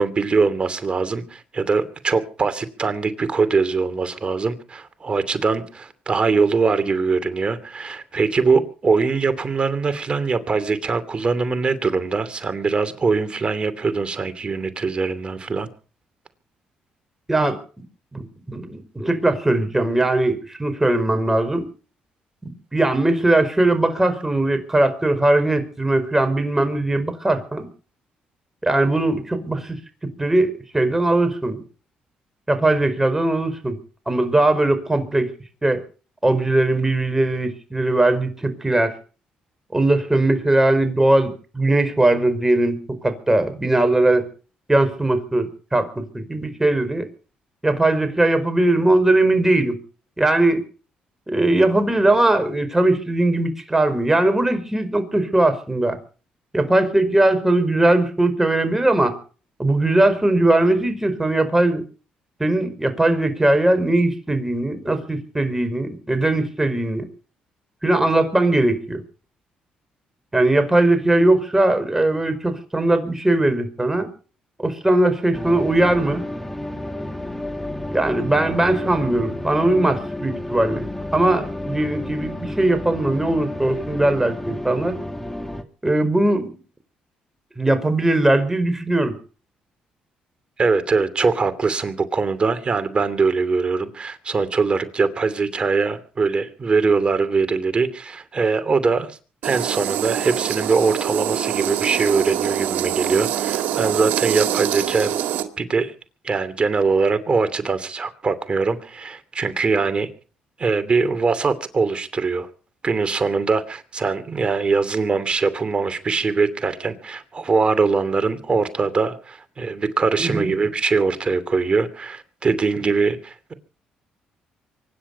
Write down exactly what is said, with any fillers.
biliyor olması lazım ya da çok basit dandik bir kod yazıyor olması lazım. O açıdan daha yolu var gibi görünüyor. Peki bu oyun yapımlarında filan yapay zeka kullanımı ne durumda? Sen biraz oyun filan yapıyordun sanki Unity üzerinden filan. Ya tekrar söyleyeceğim. Yani şunu söylemem lazım. Yani mesela şöyle bakarsan oraya karakteri hareket ettirme falan bilmem ne diye bakarsan yani bunu çok basit skriptleri şeyden alırsın. Yapay zekadan alırsın. Ama daha böyle kompleks işte objelerin birbirleriyle ilişkileri verdiği tepkiler. Ondan sonra mesela hani doğal güneş vardır diyelim sokakta binalara yansıması, çarpması gibi şeyleri yapay zeka yapabilir mi? Ondan emin değilim. Yani e, yapabilir ama e, tabii istediğin gibi çıkar mı? Yani buradaki kilit nokta şu aslında. Yapay zeka sana güzel bir sonuç da verebilir ama bu güzel sonucu vermesi için sana yapay senin yapay zekaya ne istediğini, nasıl istediğini, neden istediğini filan anlatman gerekiyor. Yani yapay zeka yoksa e, böyle çok standart bir şey verir sana. O standart şey sana uyar mı? Yani ben ben sanmıyorum. Bana uymaz büyük ihtimalle. Ama diyelim ki bir, bir şey yapalım ne olursa olsun derler insanlar. Ee, bunu yapabilirler diye düşünüyorum. Evet, evet, çok haklısın bu konuda. Yani ben de öyle görüyorum. Sonuç olarak yapay zekaya böyle veriyorlar verileri. Ee, o da en sonunda hepsinin bir ortalaması gibi bir şey öğreniyor gibime geliyor. Ben zaten yapay zeka bir de yani genel olarak o açıdan sıcak bakmıyorum. Çünkü yani e, bir vasat oluşturuyor. Günün sonunda sen yani yazılmamış, yapılmamış bir şey beklerken o var olanların ortada e, bir Hı karışımı hı. gibi bir şey ortaya koyuyor. Dediğin gibi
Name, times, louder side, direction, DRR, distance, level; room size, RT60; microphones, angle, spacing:
voice 1, 0.0-15.7 90.6-99.2 99.4-105.2 105.6-105.9 106.2-110.1 110.6-112.5 112.8-123.5, right 4 dB, 35° right, 12 dB, 2.7 m, -22 dB
voice 2, 17.3-17.6 18.1-21.7 22.4-27.7 28.6-29.8 30.2-31.6 32.5-33.8 34.1-35.3 35.6-35.8 36.2-38.9 39.7-44.3 44.7-47.1 47.6-49.8 50.2-50.6 51.3-56.0 56.5-59.2 59.6-61.8 62.4-67.1 67.8-69.0 70.3-74.1 74.6-76.2 77.9-80.9 81.1-85.0 85.8-86.5 87.6-89.1 120.2-120.5, right 2 dB, 10° right, 9 dB, 4.9 m, -19 dB
sound 1, 75.3-85.6, left 1 dB, 5° left, 2.4 m, -31 dB
sound 2, 99.4-105.4, right 11 dB, 85° right, 2.1 m, -25 dB
24.5 x 10.5 x 5.4 m, 0.39 s
supercardioid pair, 75°, 3 cm